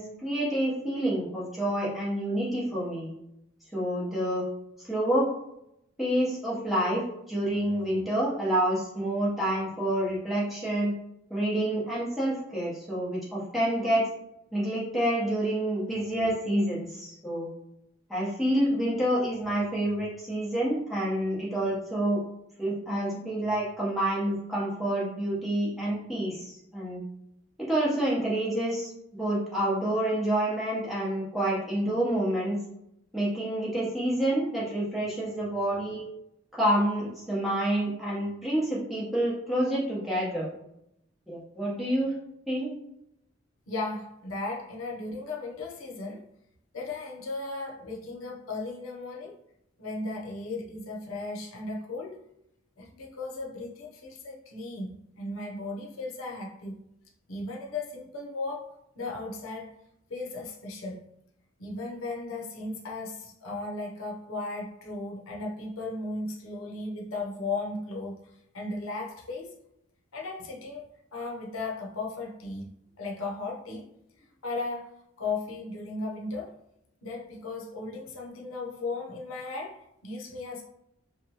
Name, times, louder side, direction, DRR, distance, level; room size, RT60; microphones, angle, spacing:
voice 1, 0.0-3.1 3.7-4.4 4.8-5.3 6.0-10.9 11.3-14.0 14.5-17.5 18.1-22.2 22.6-27.0 27.6-32.6 33.1-36.1 36.5-40.5 41.3-42.1 42.5-42.7, right 1 dB, ahead, -8 dB, 0.8 m, -28 dB
voice 2, 43.7-46.3 46.7-49.4 49.8-52.2 52.8-56.8 57.3-58.7 59.0-59.7 60.1-61.0 61.6-68.2 68.5-69.5 70.1-70.9 71.1-72.7 73.0-73.9 74.4-74.9 75.2-76.5 77.0-80.6, left 3 dB, 90° left, -2 dB, 0.6 m, -36 dB
2.8 x 2.2 x 2.8 m, 0.80 s
head